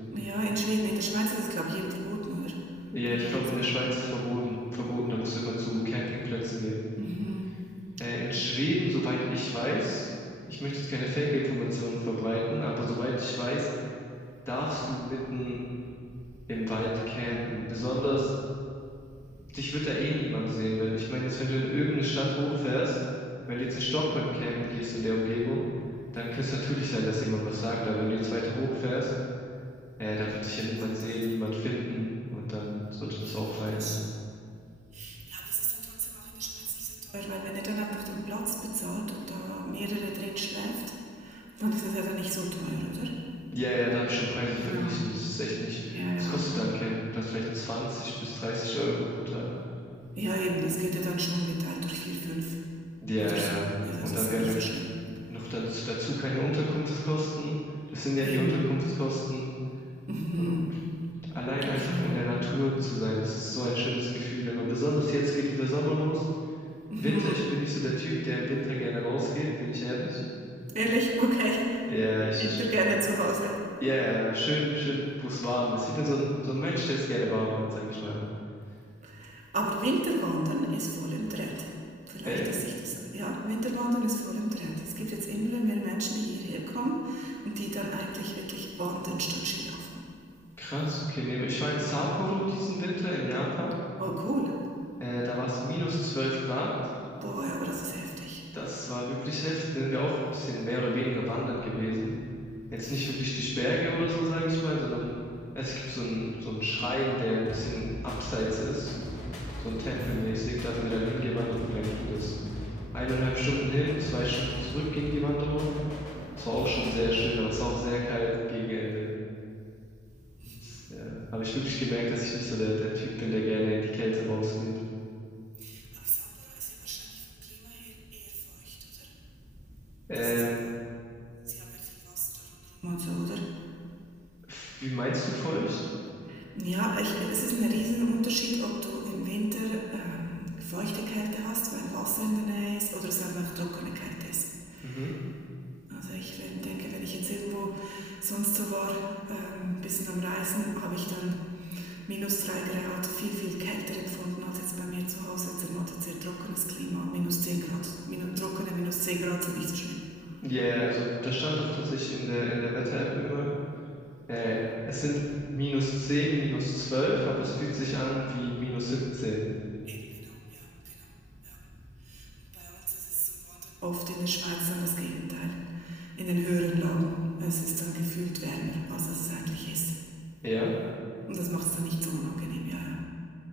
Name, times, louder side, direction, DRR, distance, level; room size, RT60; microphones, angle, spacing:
voice 1, 0.1-2.6 3.1-3.4 7.0-7.5 30.8-30.9 33.3-33.4 33.8-34.0 34.9-40.8 41.2-43.1 44.6-45.0 45.8-46.4 50.2-52.6 53.2-54.9 58.2-58.6 60.1-60.7 61.6-62.3 66.9-67.4 70.7-71.9 72.3-73.6 79.0-81.7 82.1-90.0 94.0-94.5 97.2-98.4 102.8-103.0 120.4-120.8 125.6-129.1 131.5-133.5 136.3-145.2 145.9-160.4 169.9-171.1 171.4-171.6 172.1-180.0 181.3-182.9, right 1 dB, 40° right, -1 dB, 1.8 m, -32 dB
voice 2, 2.9-6.8 8.0-10.1 10.5-13.7 14.5-15.6 16.5-18.3 19.5-23.0 23.5-25.6 26.1-29.1 30.0-34.1 43.5-49.5 53.0-53.7 54.0-54.5 55.3-57.5 57.9-59.5 60.4-60.5 61.3-66.3 67.0-70.2 71.9-72.6 73.8-78.2 82.2-82.5 90.6-93.8 95.0-96.7 98.5-102.1 102.7-105.1 105.5-108.9 109.6-112.3 112.9-115.7 116.4-119.1 120.4-124.7 130.1-130.6 134.5-135.8 144.8-145.1 160.4-163.5 164.3-164.6 164.8-165.2 165.5-169.5 180.4-180.7, equal, 15° left, -7 dB, 2.3 m, -30 dB
sound 1, 107.5-117.5, equal, 40° left, 2.6 m, -39 dB
19.5 x 8.0 x 4.0 m, 2.3 s
head